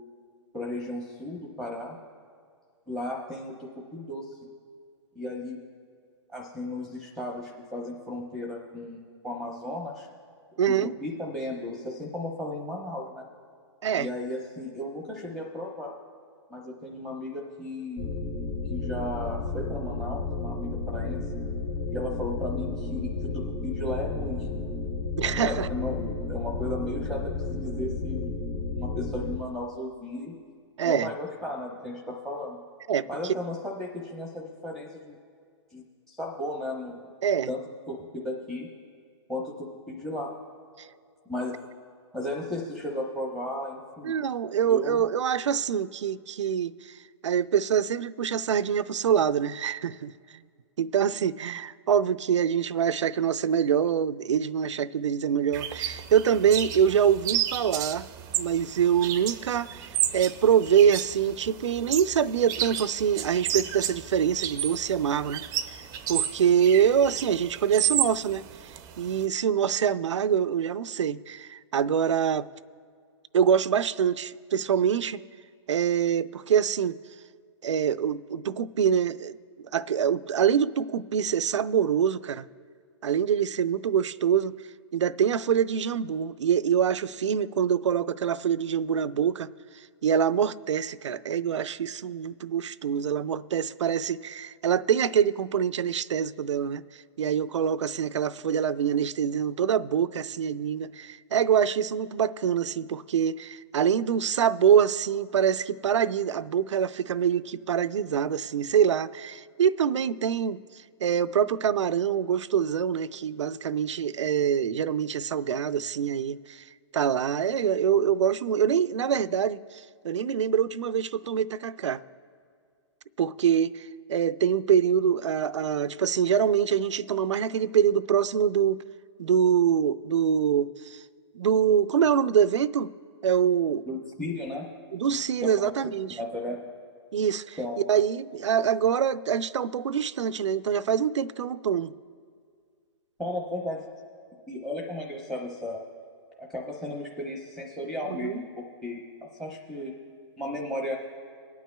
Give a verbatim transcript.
para a região sul do Pará, lá tem o tucupi doce. E ali, assim, nos estados que fazem fronteira com, com o Amazonas, o uhum. tucupi também é doce, assim como eu falei em Manaus, né? É. E aí, assim, eu nunca cheguei a provar, mas eu tenho uma amiga que, que já foi para Manaus, uma amiga paraense, e ela falou para mim que, que o tucupi de lá é ruim. É uma, é uma coisa meio chata de se dizer se uma pessoa de Manaus ouvir. É. Não vai gostar, né, do que a gente tá falando. É, mas porque... eu não sabia que tinha essa diferença de, de sabor, né? No, é. Tanto o tucupi daqui quanto o tucupi de lá. Mas, mas aí não sei se tu chegou a provar, enfim. Não, eu, eu... eu, eu acho assim que, que a pessoa sempre puxa a sardinha pro seu lado, né? Então, assim, óbvio que a gente vai achar que o nosso é melhor, eles vão achar que o deles é melhor. Eu também, eu já ouvi falar, mas eu nunca... É, provei assim, tipo, e nem sabia tanto assim a respeito dessa diferença de doce e amargo, né? Porque eu, assim, a gente conhece o nosso, né? E se o nosso é amargo, eu já não sei. Agora, eu gosto bastante, principalmente é, porque, assim, é, o, o tucupi, né? A, a, além do tucupi ser saboroso, cara, além de ele ser muito gostoso, ainda tem a folha de jambu. E, e eu acho firme quando eu coloco aquela folha de jambu na boca. E ela amortece, cara. Eu acho isso muito gostoso. Ela amortece, parece... Ela tem aquele componente anestésico dela, né? E aí eu coloco, assim, aquela folha, ela vem anestesiando toda a boca, assim, a língua. É, eu acho isso muito bacana, assim, porque além do sabor, assim, parece que paradis... a boca, ela fica meio que paradisada, assim, sei lá. E também tem é, o próprio camarão, o gostosão, né? Que basicamente, é, geralmente é salgado, assim, aí tá lá. É, eu, eu gosto muito. Eu nem, na verdade... Eu nem me lembro a última vez que eu tomei tacacá. Porque é, tem um período... A, a, tipo assim, geralmente a gente toma mais naquele período próximo do... Do... do, do como é o nome do evento? É o... Do Círio, né? Do Círio, exatamente. Isso. E aí, a, agora a gente está um pouco distante, né? Então já faz um tempo que eu não tomo. Cara, verdade. E olha como é engraçado essa... Acaba sendo uma experiência sensorial mesmo, porque eu acho que uma memória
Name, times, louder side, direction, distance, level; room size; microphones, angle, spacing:
voice 1, 0.5-2.0 2.9-4.4 5.1-5.6 6.3-10.1 10.7-13.3 14.0-15.9 16.5-18.1 18.6-21.2 21.9-24.5 25.4-28.4 28.7-30.4 30.8-32.6 33.1-35.2 35.7-37.0 37.5-37.6 37.9-38.7 39.3-40.3 41.3-41.6 42.1-44.1 44.6-45.0 133.9-134.7 135.1-135.7 136.1-136.6 137.6-137.8 143.2-143.8 144.5-145.8 146.4-149.9 150.4-151.0, left 1 dB, 5° left, 0.9 m, -35 dB
voice 2, 10.6-10.9 13.8-14.1 25.2-25.7 30.8-31.1 32.9-33.3 37.2-37.5 40.8-40.9 44.0-47.0 47.2-50.1 50.8-58.1 58.3-59.9 60.1-65.8 66.1-68.4 69.0-72.5 73.3-75.2 75.7-77.0 77.6-79.4 79.7-82.5 83.0-84.5 84.9-89.5 90.0-110.6 111.0-116.6 116.9-122.0 123.2-128.8 129.2-131.0 131.3-132.9 133.2-133.9 134.9-136.2 137.1-137.6 137.9-141.9 148.1-148.4, right 8 dB, 90° right, 0.4 m, -25 dB
sound 1, 18.0-29.4, left 3 dB, 45° left, 1.0 m, -32 dB
sound 2, 55.5-69.3, right 11 dB, 25° right, 0.5 m, -32 dB
25.0 x 9.2 x 2.3 m
hypercardioid pair, 145°, 15 cm